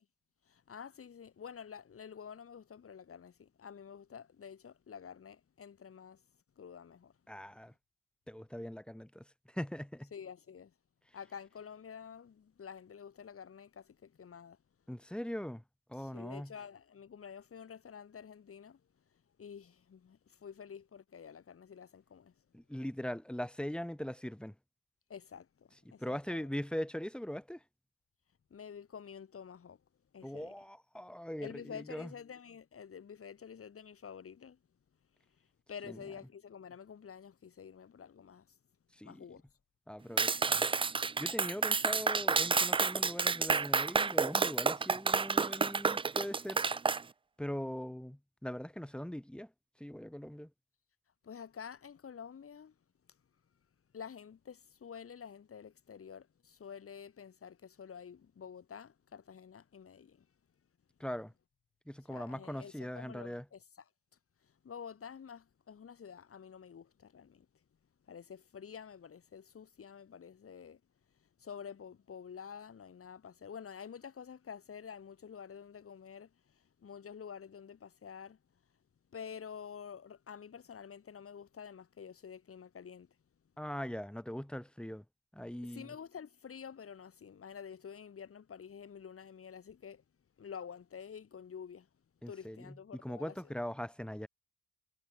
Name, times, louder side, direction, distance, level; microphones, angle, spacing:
voice 1, 0.5-6.2 6.6-7.1 10.1-10.7 11.1-14.6 16.0-18.8 19.4-22.3 25.1-26.5 28.5-29.8 30.1-30.5 31.4-34.6 35.7-38.6 39.0-39.4 41.9-42.2 51.2-52.7 53.9-60.3 62.1-63.6 64.4-67.5 68.1-70.8 71.2-78.4 79.1-83.1 85.6-90.0 90.4-91.9 92.3-93.3, left 7 dB, 50° left, 7.6 m, -49 dB
voice 2, 7.3-7.7 8.3-10.1 14.9-15.6 15.9-16.5 22.5-24.6 26.0-27.6 30.2-32.1 35.9-36.0 38.9-39.2 39.9-40.7 41.2-46.6 47.4-49.5 49.8-50.5 61.0-61.3 61.9-63.5 83.6-85.0 85.3-85.9 92.2-94.3, equal, 5° left, 3.6 m, -41 dB
Clapping, 40.2-47.0, right 4 dB, 20° right, 0.5 m, -30 dB
cardioid pair, 90°, 30 cm